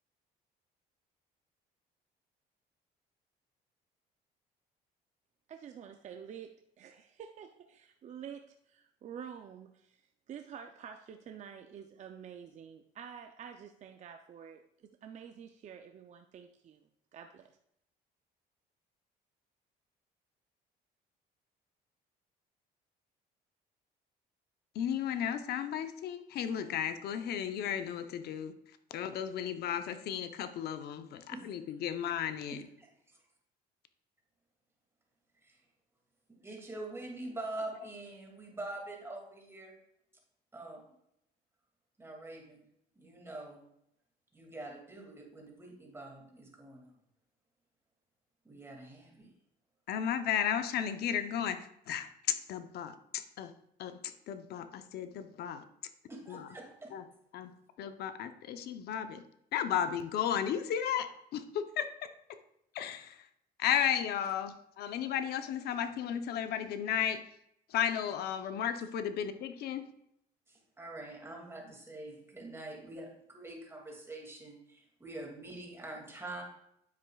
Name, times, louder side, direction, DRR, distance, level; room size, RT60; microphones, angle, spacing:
voice 1, 5.5-16.9 17.1-17.5, right 8 dB, 45° right, 6 dB, 0.5 m, -49 dB
voice 2, 24.7-28.5 28.9-32.6 49.9-53.5 53.8-53.9 54.3-55.6 56.3-56.5 56.9-57.0 57.3-57.5 57.8-59.2 59.5-61.1 61.3-61.9 62.7-63.2 63.6-67.2 67.7-69.9, left 9 dB, 70° left, 9 dB, 0.7 m, -34 dB
voice 3, 32.5-33.2 35.4-35.6 36.3-39.8 40.5-40.9 42.0-42.7 42.9-43.6 44.3-46.9 48.4-49.3 56.1-57.0 70.5-76.4, right 2 dB, 15° right, 0 dB, 2.3 m, -45 dB
9.5 x 7.5 x 2.3 m, 0.77 s
cardioid pair, 110°, 17 cm